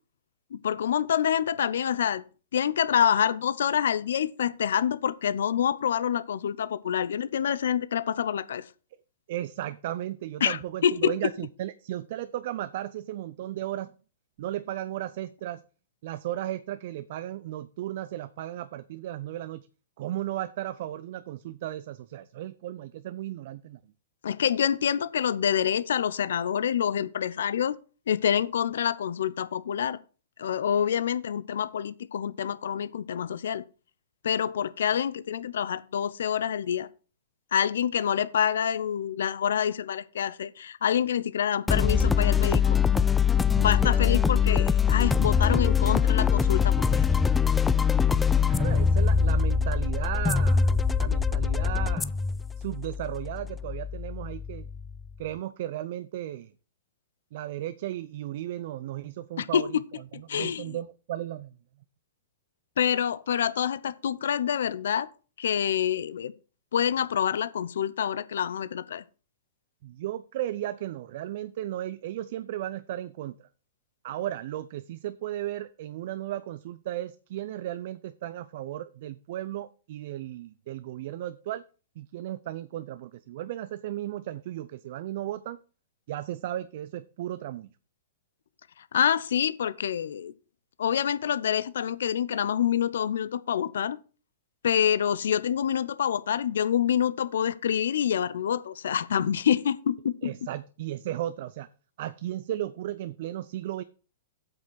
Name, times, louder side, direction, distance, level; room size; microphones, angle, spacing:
voice 1, 0.5-2.2 2.5-8.6 10.4-11.1 24.2-27.8 28.1-30.0 30.4-33.6 34.2-36.9 37.5-42.8 43.6-47.1 59.4-59.6 60.1-60.8 62.8-65.1 65.4-66.3 66.7-69.0 88.9-90.3 90.8-94.0 94.6-100.3, left 9 dB, 70° left, 0.5 m, -27 dB
voice 2, 9.3-13.9 14.4-15.6 16.0-19.7 20.0-23.8 48.4-52.2 52.6-54.7 55.2-56.5 57.3-59.8 60.1-61.5 69.8-73.4 74.0-81.6 82.0-85.6 86.1-87.7 100.2-101.7 102.0-103.8, right 13 dB, 55° right, 0.5 m, -35 dB
sound 1, 41.7-55.1, left 6 dB, 10° left, 0.4 m, -23 dB
8.4 x 5.3 x 6.3 m
hypercardioid pair, 110°, 0 cm